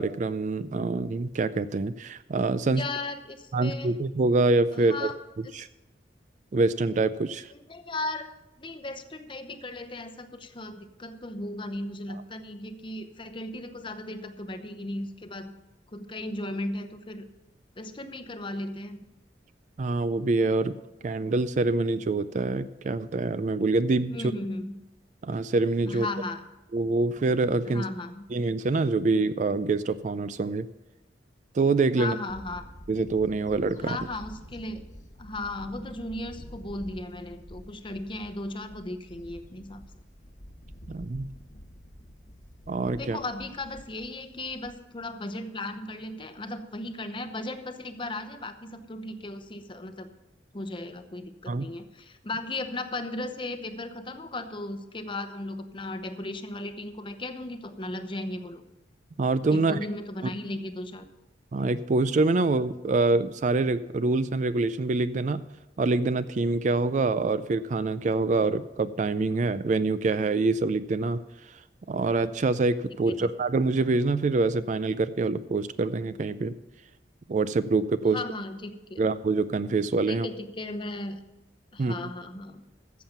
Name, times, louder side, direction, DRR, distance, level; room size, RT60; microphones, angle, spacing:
voice 1, 0.0-2.8 3.5-5.1 5.6-5.7 6.5-7.5 19.8-20.8 21.0-24.2 25.2-26.1 26.7-27.8 28.3-30.7 31.5-32.2 32.9-34.0 40.9-41.3 42.7-43.2 51.5-51.7 59.2-59.8 61.5-65.4 65.8-71.2 71.9-76.5 77.3-78.2 79.0-80.3 81.8-82.0, right 3 dB, 40° right, 14 dB, 0.4 m, -25 dB
voice 2, 2.7-3.9 4.7-5.1 5.6-5.7 7.5-8.3 8.6-15.5 15.9-17.2 17.8-19.0 24.1-24.8 25.9-26.4 27.7-28.2 32.0-32.6 33.8-34.8 35.2-39.8 43.0-50.1 50.5-58.6 59.5-61.1 72.9-73.3 78.0-79.0 80.1-81.2 81.7-82.6, left 2 dB, 25° left, 9 dB, 0.8 m, -36 dB
Bird / Wind, 32.3-45.1, equal, 40° left, 1.3 m, -48 dB
14.5 x 7.4 x 5.8 m, 0.99 s
head